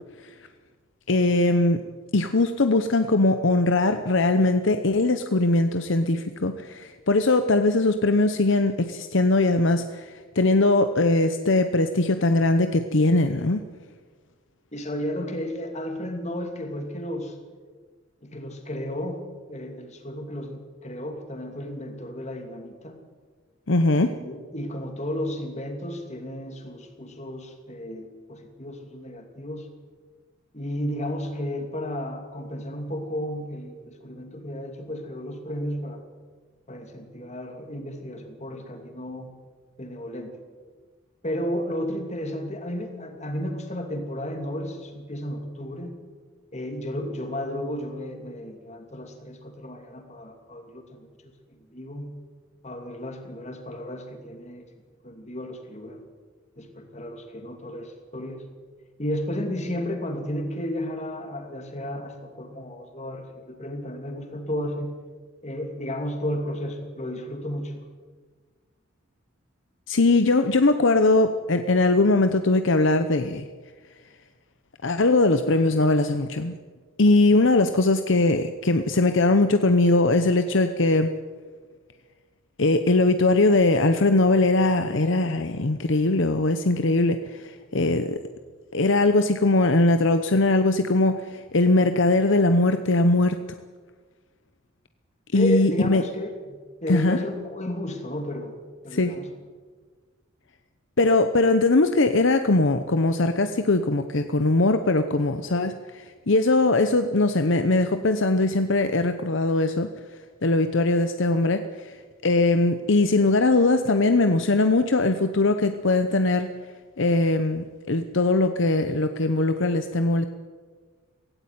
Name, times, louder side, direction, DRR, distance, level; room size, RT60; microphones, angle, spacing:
voice 1, 1.1-1.8 2.1-13.6 23.7-24.1 69.9-73.5 74.8-76.5 77.0-81.1 82.6-88.2 88.7-93.4 95.3-96.0 96.9-97.2 98.9-99.2 101.0-109.9 110.4-111.9 112.2-116.5 117.0-120.3, left 2 dB, 60° left, 9 dB, 0.9 m, -21 dB
voice 2, 14.7-17.4 18.2-23.0 23.9-29.7 30.5-36.0 36.7-39.3 39.8-40.4 41.2-46.0 46.5-51.1 51.5-52.1 52.6-54.7 55.0-56.0 56.6-58.4 59.0-65.0 65.4-67.8 95.3-98.6 98.8-99.3, left 1 dB, 35° left, 5 dB, 2.7 m, -33 dB
17.0 x 16.5 x 9.4 m, 1.5 s
head